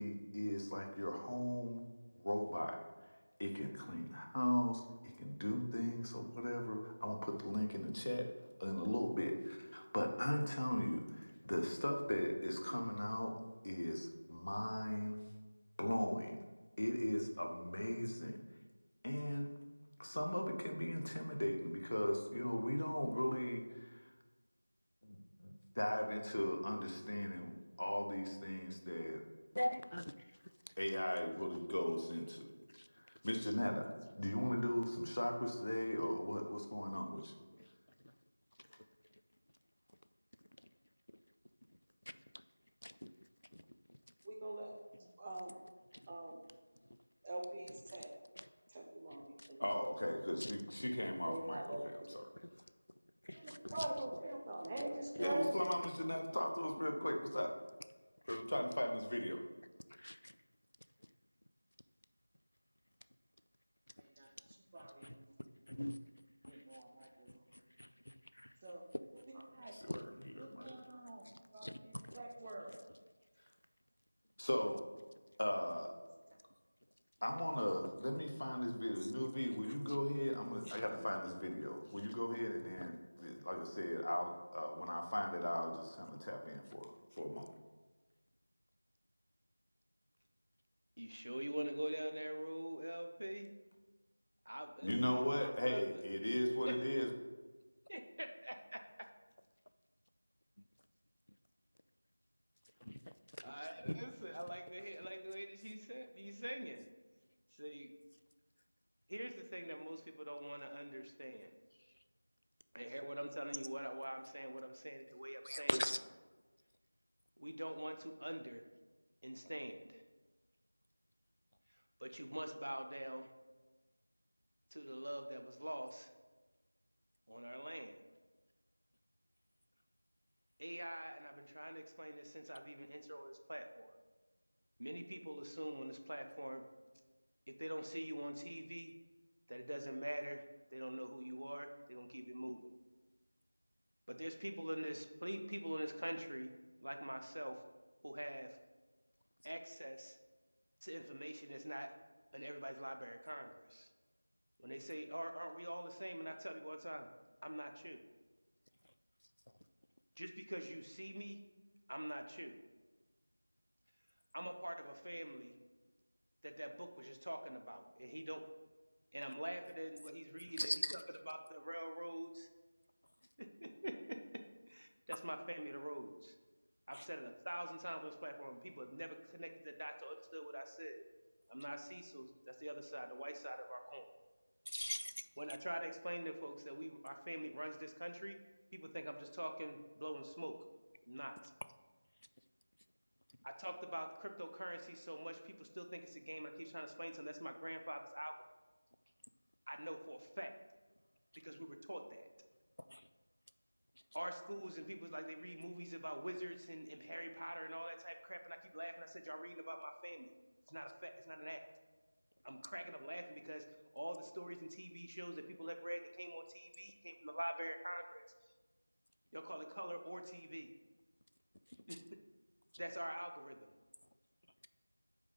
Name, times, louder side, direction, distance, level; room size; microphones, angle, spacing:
voice 1, 0.0-1.8 2.2-2.8 3.4-8.3 8.6-13.4 13.6-15.2 15.8-16.4 16.8-18.4 19.0-19.6 20.0-24.1 25.0-29.2 30.8-32.5 32.9-33.9 34.2-37.3 49.6-52.2 55.2-57.5 58.3-59.4 69.7-69.9 70.4-70.8 74.4-74.9 75.4-75.9 77.2-86.9 87.2-87.5 94.8-97.1, equal, 50° left, 0.8 m, -38 dB
voice 2, 29.5-30.7 32.7-32.9 37.6-37.7 38.0-38.1 40.6-40.7 41.1-41.2 42.1-42.5 42.8-43.1 43.5-44.0 45.9-46.1 48.4-48.5 49.4-49.5 50.4-50.5 52.3-52.6 53.2-53.9 54.8-54.9 55.2-55.3 58.2-58.4 59.9-60.4 64.8-65.2 65.7-66.0 66.4-68.6 69.6-70.1 70.6-70.7 71.2-72.2 79.6-80.0 80.7-80.8 82.0-82.2 100.6-100.7 102.8-103.5 103.8-104.0 115.4-116.0 170.6-171.0 176.9-177.1 184.7-185.3 202.8-203.1 221.7-221.8, left 1 dB, 75° left, 0.3 m, -44 dB
voice 3, 44.2-44.7 45.2-45.6 46.1-46.4 47.2-48.1 48.7-49.8 51.2-52.1 53.4-55.5 64.0-64.3 64.7-65.4 66.5-67.4 68.6-68.8 69.3-69.7 70.4-71.2 71.5-72.8, right 1 dB, 15° right, 0.4 m, -45 dB
voice 4, 91.0-93.5 94.5-96.0 96.7-96.8 97.9-98.8 103.4-106.8 107.5-107.9 109.1-111.5 112.7-115.7 117.4-118.6 119.2-120.0 121.7-123.3 124.7-126.1 127.3-128.0 130.6-134.0 134.8-136.6 137.5-138.9 139.5-140.5 140.7-142.7 144.1-146.5 146.8-147.6 148.0-148.6 149.4-150.2 150.8-151.9 152.3-153.9 154.6-157.1 157.4-158.0 160.2-161.4 161.9-162.6 164.3-165.6 166.4-168.4 169.1-172.5 173.4-174.2 174.7-176.3 176.9-181.0 181.5-184.1 185.4-188.4 188.7-190.6 191.1-191.3 193.4-198.5 199.7-200.5 201.4-202.3 204.1-210.3 210.7-211.6 212.4-213.6 213.9-218.2 219.3-220.7 221.9-222.0 222.8-223.7, equal, 70° right, 0.7 m, -46 dB
4.9 x 4.8 x 5.4 m
figure-of-eight pair, 175°, 0 cm